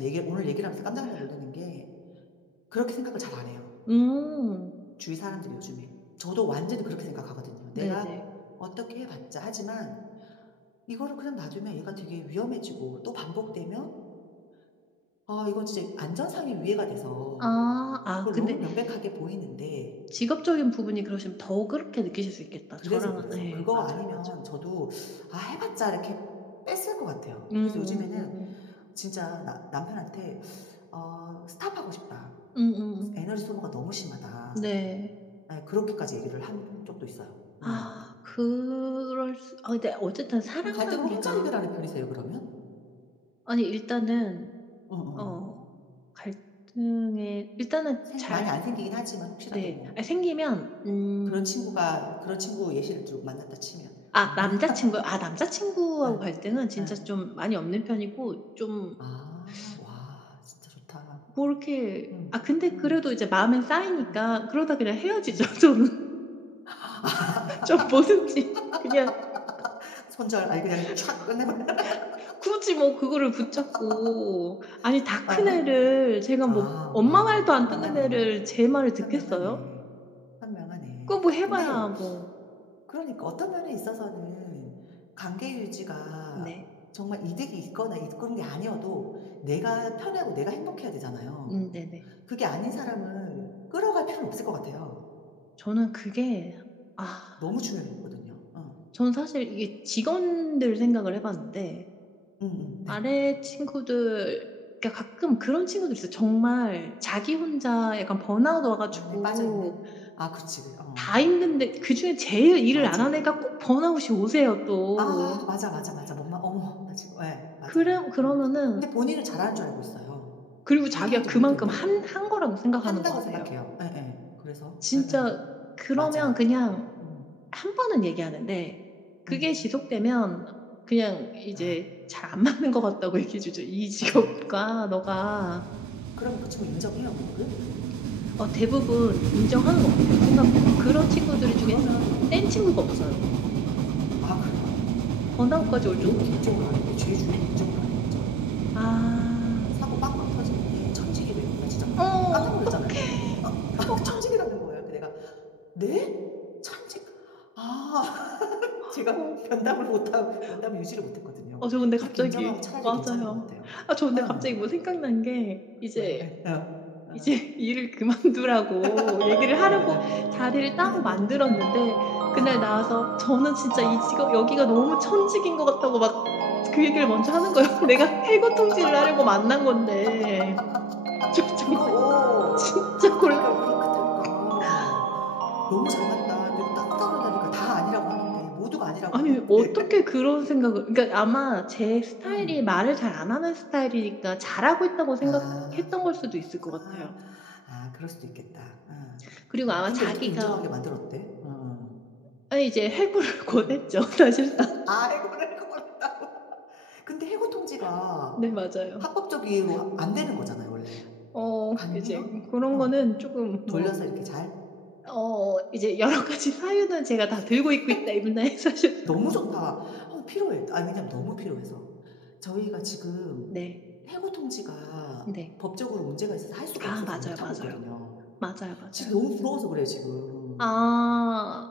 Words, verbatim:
얘기 오늘 얘기를 하면서 깜짝 놀라는 게 그렇게 생각을 잘 안 해요. 음. 주위 사람들이 요즘에. 저도 완전히 그렇게 생각하거든요. 내가 네네. 어떻게 해 봤자 하지만 이거를 그냥 놔두면 얘가 되게 위험해지고 또 반복되면 아 이건 진짜 안전상의 위해가 돼서 아. 아 그걸 너무 근데 명백하게 보이는데 직업적인 부분이 그러시면 더 그렇게 느끼실 수 있겠다. 그래서 저랑은 그래서 예. 그거 맞아요, 맞아요. 아니면 저도 아 해 봤자 이렇게 뺐을 것 같아요. 그래서 요즘에는 음음음음. 진짜 나 남편한테 어 "스톱하고 싶다. 음음음. 에너지 소모가 너무 심하다." 네. 예 그렇게까지 얘기를 한 적도 있어요. 음. 아 그럴 수 아 근데 어쨌든 그럼 사람 갈등을 혼자 관계가 해결하는 편이세요 그러면? 아니 일단은 어어. 어 갈등에 일단은 생 많이 잘 안 생기긴 하지만 혹시라도 네. 아 뭐 생기면 그런 음 친구가 그런 친구 예시를 들고 만났다 치면. 아 음. 남자 친구요? 아 남자 친구하고 예. 갈등은 진짜 예. 좀 많이 없는 편이고 좀 아. 와 진짜 좋다. 뭐 이렇게 음. 아 근데 음. 그래도 이제 마음엔 음. 쌓이니까 그러다 그냥 헤어지죠 음. 저는. 좀 뭐든지 그냥 손절 아니 그냥 촥 끝내 버려. 굳이 뭐 그거를 붙잡고 아니 다 큰 아. 애를 제가 뭐 아 엄마 와 말도 안 듣는 현명하네. 애를 제 말을 듣겠어요? 현명하네. 현명하네. 그거 뭐 해 봐야 근데 뭐 그러니까 어떤 면에 있어서는 관계 유지가 네. 정말 이득이 있거나 이 그런 게 아니어도 내가 편하고 내가 행복해야 되잖아요. 음 네네. 그게 아닌 사람을 끌어갈 필요는 없을 것 같아요. 저는 그게 아 너무 중요했거든요. 어. 저는 사실 이게 직원들 생각을 해 봤는데 음음 네. 아래 친구들 그러니까 가끔 그런 친구들 있어요. 정말 자기 혼자 약간 번아웃 와 안에 빠져 가지고 있는? 아 그치. 그 다 어. 힘든데 그중에 제일 일을 안 하는 맞아. 애가 꼭 번아웃이 오세요 또. 아 맞아, 맞아, 맞아. 뭔 말 어머 나 지금 예 그래 맞아요. 음. 그러면은 근데 본인은 잘하는 줄 알고 있어요. 그리고 자기가 얘기한 지 그만큼 오래되면. 한 한 거라고 생각하는 것 한다고 같아요. 생각해요. 예예. 그래서? 예예. 진짜 그러면 맞아. 그냥 음. 한 번은 얘기하는데 그게 음. 지속되면 그냥 아. 이제 "잘 안 맞는 것 같다."고 얘기해 주죠. "이 맞아요. 직업과 너가" 그럼 그 친구 인정해요 그거를? 어 대부분 인정하는 것 같아요 생각보다. 그런 친구들 중에 그러면 뗀 친구가 없어요. 아 그래요? 번아웃까지 올 왜 이렇게 정도로. 인정을 안 해? 제 주위에 인정을 안 해 진짜. 아. 사고 빵빵 터지는데 천직이래요. 나 진짜 어 깜짝 놀랐잖아요. 어떡해. 어 천직이라는 거예요. 그 내가 "네? 천직?" 아 제가 어. 면담을 못하고 면담을 유지를 못했거든요. 어 저 근데 그렇게 갑자기 인정하고 차라리 괜찮은 것 맞아요. 같아요. 아 저 근데 예. 갑자기 뭐 생각난 게 왜 이제 왜 어. 어. 이제 일을 그만두라고 얘기를 하려고 예예예. 자리를 따로 만들었는데 그날 나와서 저는 진짜 이 직업 여기가 너무 천직인 것 같다고 막 그 얘기를 먼저 하는 거예요. 내가 해고 통지를 하려고 만난 건데. 저 정말 그거 진짜 곤 그러니까 그렇다니까. 너무 잘 맞다. 근데 딱 떨어지니까 다 아니라고 하는데 모두가 아니라고 아니 하는데 어떻게 그런 생각을 그러니까 아마 제 스타일이 음. 말을 잘 안 하는 스타일이니까 잘하고 있다고 아. 생각했던 걸 수도 있을 것 같아요. 아 그럴 수도 있겠다. 어. 그리고 어 아마 근데 어떻게 자기가 인정하게 만들었대? 어어. 아니 이제 해고를 권했죠 사실상. 아 해고를 권했다고. 근데 해고 통지가 네 맞아요. 합법적이로 안 되는 거잖아요 원래. 어 이제 가능해요? 고런 어. 거는 쪼금 뭐 돌려서 이렇게 잘? 어 이제 여러 가지 사유는 제가 다 들고 있기 때문에 사실 너무 좋다. 어 필요해. 아니 왜냐면 너무 필요해서. 저희가 지금 네. 해고 통지가 네. 법적으로 문제가 있어서 할 수가 아 없어서 맞아요, 못 하고 맞아요. 있거든요. 맞아요, 지금 맞아요. 너무 부러워서 그래요 지금. 아.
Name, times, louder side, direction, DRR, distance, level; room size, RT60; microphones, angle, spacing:
voice 1, 0.0-1.8 2.7-3.7 5.0-5.9 6.2-8.1 8.6-9.9 10.2-10.4 10.9-13.9 15.3-17.6 18.2-19.9 22.8-26.2 26.7-32.3 33.2-34.6 35.5-37.3 37.6-37.9 40.6-42.4 44.9-45.4 48.1-50.0 51.3-53.9 54.3-54.5 56.0-56.2 56.8-57.0 59.0-61.2 62.1-62.3 62.7-62.9 64.0-64.2 65.3-65.4 66.7-67.9 69.6-71.8 72.1-72.3 75.3-75.6 76.5-78.3 79.0-79.8 80.4-81.1 81.5-82.1 82.9-84.7 85.2-86.5 86.9-91.6 92.3-95.0 97.4-98.8 102.4-103.0 108.9-109.7 110.2-111.1 112.7-113.1 115.0-118.0 118.2-118.3 118.8-120.3 120.9-121.8 122.8-124.1 124.4-125.3 125.9-126.4 127.0-127.3 129.3-129.5 131.5-131.8 134.0-134.2 136.2-137.5 140.6-141.0 141.4-142.3 144.2-144.8 145.2-148.6 149.8-151.9 152.3-153.0 153.4-153.5 153.8-155.3 155.7-156.1 156.6-161.7 162.0-163.7 164.1-164.5 166.0-166.7 167.1-167.3 169.7-170.0 170.8-171.2 171.5-171.6 172.3-172.6 173.7-173.9 177.3-177.5 177.8-177.9 180.3-180.8 181.6-182.6 183.1-183.6 183.9-185.4 185.7-189.7 192.2-192.6 195.2-195.8 196.7-199.2 199.7-202.0 203.5-203.6 204.3-204.4 204.9-206.3 206.7-208.4 209.0-211.0 211.8-212.3 212.7-212.9 213.7-214.5 217.9-218.0 219.1-222.1 222.4-223.5 224.0-225.3 225.6-228.1 228.9-230.7, left 4 dB, 50° left, 8 dB, 1.3 m, -32 dB
voice 2, 3.9-4.7 7.8-8.2 17.4-18.6 20.1-23.6 27.5-28.5 32.6-33.2 34.5-35.1 37.6-41.0 41.2-41.5 43.5-44.5 45.2-45.6 46.2-46.4 46.8-48.5 49.5-51.5 54.1-59.0 59.5-59.8 61.4-66.0 67.7-68.5 68.8-69.1 71.8-72.0 72.4-76.7 76.9-79.6 81.1-82.2 86.4-86.6 91.5-92.0 95.6-96.5 97.0-97.4 98.9-101.8 102.9-104.5 104.8-109.7 111.0-115.4 117.7-118.8 120.7-123.0 124.8-125.4 125.8-126.9 127.5-128.8 129.3-130.5 130.9-135.6 138.4-141.7 142.3-143.2 145.4-146.0 148.7-149.7 152.0-152.5 152.9-153.4 153.9-154.0 159.2-159.3 161.6-162.5 162.8-166.3 167.1-176.2 176.7-180.6 181.3-181.4 182.6-182.7 183.0-183.4 184.6-184.9 189.1-195.5 195.7-197.1 199.2-200.5 202.5-204.6 208.4-209.0 210.9-211.0 211.3-213.9 215.0-218.9 223.5-223.7 225.3-225.5 226.8-227.7 228.4-229.1 230.6-231.7, equal, ahead, 11 dB, 0.3 m, -25 dB
sound 1, 135.1-154.1, right 8 dB, 60° right, 0.7 m, -26 dB
sound 2, 169.2-188.4, right 7 dB, 80° right, 1.2 m, -27 dB
25.0 x 8.7 x 4.8 m, 2.3 s
cardioid pair, 130°, 33 cm